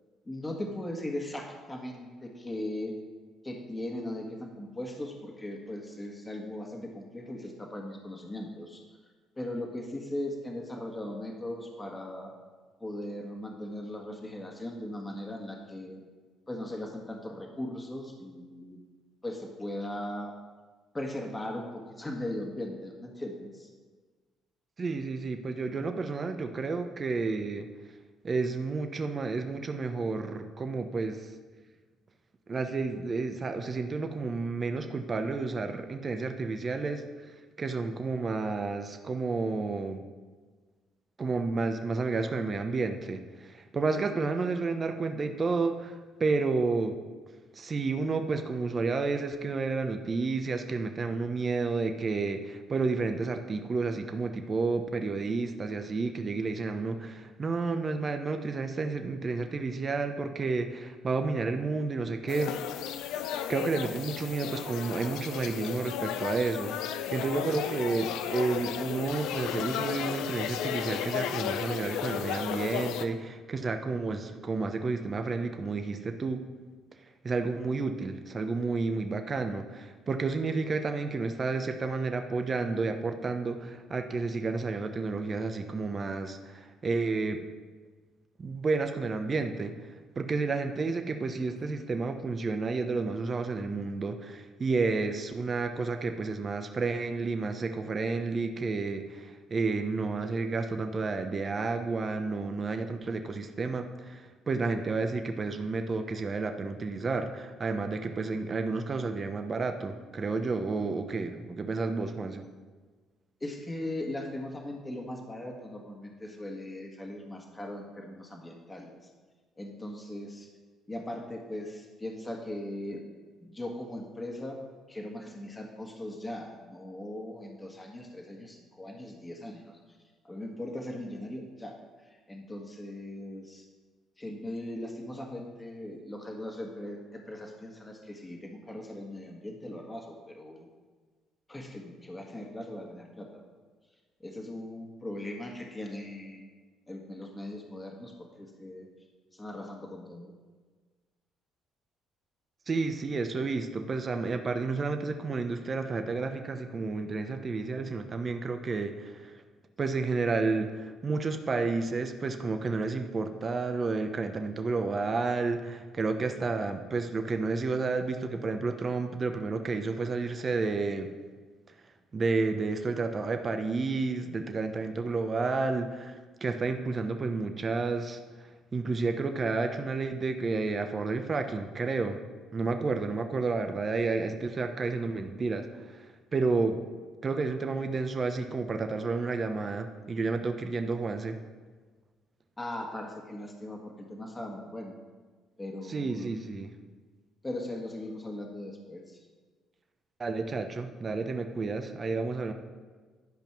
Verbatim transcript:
No te puedo decir exactamente qué, qué tienen o de qué están compuestos, porque pues es algo bastante complejo y se escapa de mis conocimientos. Pero lo que sí sé es que han desarrollado métodos para poder mantener la refrigeración de una manera en la que pues no se gasten tantos recursos y pues se pueda preservar un poquito el medio ambiente, ¿me entiendes? Sí, sí, sí, pues yo, yo en lo personal yo creo que es mucho más, es mucho mejor como pues así, esa- se siente uno como menos culpable de usar inteligencias artificiales que son como más como como más, más amigables con el medio ambiente. Por más que las personas no se suelen dar cuenta y todo, pero si uno, pues como usuario a veces que uno ve las noticias, que le meten a uno miedo de que, pues los diferentes artículos, así como tipo periodistas y así, que lleguen y le dicen a uno, no, no es mal, es malo utilizar esta in- inteligencia artificial porque va a dominar el mundo y no sé qué. Creo que le meten mucho miedo, pues como hay mucho amarillismo respecto a eso. Entonces yo creo que el uno pues hacer uso de una inteligencia artificial que sea como más amigable con el medio ambiente, que sea como, más- como más ecosistema friendly, como dijiste tú, es algo muy útil, es algo muy, muy bacano, porque eso significa también que uno está de cierta manera apoyando y aportando a que se sigan desarrollando tecnologías así como más eh, buenas con el ambiente. Porque si la gente dice que pues si este sistema funciona y es de los más usados en el mundo y es una cosa que pues es más friendly, más eco-friendly, que eh, no hace gasto tanto de, de agua, no, no daña tanto el ecosistema, pues la gente va a decir que pues es un método que sí vale la pena utilizar. Además de que pues en algunos casos saldría más barato, creo yo. ¿O, o qué? ¿O qué pensás vos, Juanse? Es que lastimosamente lo más barato normalmente suele salir más caro en términos ambientales. Entonces, y aparte, pues piensa que yo como empresa quiero maximizar costos ya, no en dos años, tres años, cinco años, diez años. A mí me importa ser millonario ya. Entonces, si el medio- lastimosamente lo que algunas empre- empresas piensan es que si tengo que arrasar el medio ambiente, lo arraso, pero pues que, que voy a tener plata, voy a tener plata. Ese es un problema que tiene el- los medios modernos porque es que están arrasando con todo. Sí, sí, eso he visto, pues am- y aparte, y no solamente es como la industria de las tarjetas gráficas y como inteligencia artificial, sino también creo que, pues en general, muchos países, pues como que no les importa lo del calentamiento global, creo que hasta, pues lo que no sé si vos has visto, que por ejemplo Trump, de lo primero que hizo fue salirse de, de, de esto del Tratado de París, del calentamiento global, que ha estado impulsando pues muchas, inclusive creo que ha hecho una ley de que a favor del fracking, creo, no me acuerdo, no me acuerdo la verdad, ahí, ahí, ahí sí te estoy acá diciendo mentiras, pero creo que es un tema muy denso así como para tratar solo en una llamada, y yo ya me tengo que ir yendo, Juanse. Ah, parece que lástima porque el tema estaba muy bueno, Sí, pero, sí, sí. pero si algo seguimos hablando después. Dale, chacho, dale, te me cuidas, ahí vamos hablando.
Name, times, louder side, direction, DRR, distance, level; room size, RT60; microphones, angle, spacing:
voice 1, 0.3-2.9 3.4-8.8 9.4-12.3 12.8-16.0 16.5-18.8 19.2-20.3 20.9-23.7 113.4-119.0 119.6-120.5 120.9-123.0 123.4-124.6 124.9-129.8 130.2-131.8 132.3-133.7 134.2-140.7 141.5-143.4 144.2-146.5 146.9-148.9 149.3-150.3 192.6-195.0 195.6-196.3 197.4-199.2, left 1 dB, 20° left, 1 dB, 1.7 m, -39 dB
voice 2, 24.8-27.7 28.2-31.2 32.5-37.0 37.6-40.0 41.2-47.0 47.5-62.6 63.1-63.2 63.5-76.4 77.2-87.4 88.4-89.7 90.2-112.5 152.7-159.3 159.8-171.1 172.1-178.2 178.7-182.2 182.5-185.7 185.9-186.0 186.3-186.8 187.2-191.4 195.9-196.7 200.2-202.5, right 4 dB, 40° right, 6 dB, 0.9 m, -31 dB
sound 1, 62.3-73.1, left 9 dB, 75° left, 0.5 m, -34 dB
12.0 x 5.2 x 6.0 m, 1.4 s
supercardioid pair, 60°, 0 cm